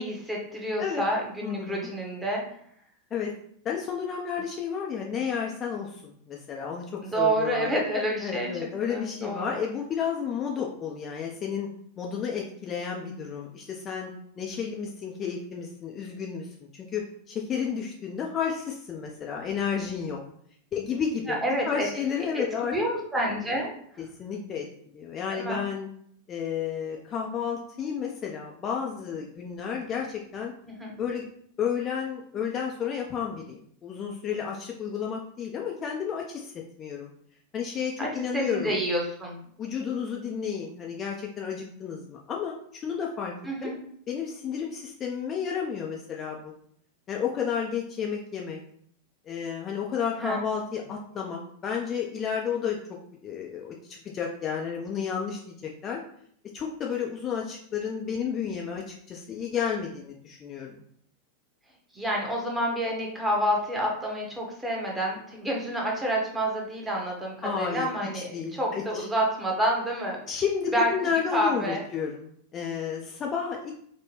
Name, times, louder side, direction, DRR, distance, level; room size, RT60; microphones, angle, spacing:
voice 1, 0.0-2.4 7.1-9.6 21.4-21.9 22.3-22.4 22.7-23.7 25.3-25.7 30.7-31.0 38.0-39.4 43.4-43.8 50.2-50.4 61.9-70.2 70.7-70.9 71.3-71.8, right 1 dB, 10° right, -1 dB, 0.9 m, -28 dB
voice 2, 1.4-1.9 3.1-3.3 3.6-6.8 7.1-7.7 8.2-11.7 12.0-14.1 14.4-20.2 20.7-22.7 24.0-24.7 24.9-25.9 26.3-30.5 31.0-31.3 31.6-37.1 37.5-38.8 39.6-43.3 43.6-43.7 44.1-46.5 47.1-48.6 49.3-52.8 53.2-56.0 56.5-60.8 67.4-69.1 70.3-73.7, left 7 dB, 25° left, -1 dB, 0.4 m, -32 dB
3.5 x 2.1 x 3.0 m, 0.65 s
figure-of-eight pair, 90°, 0 cm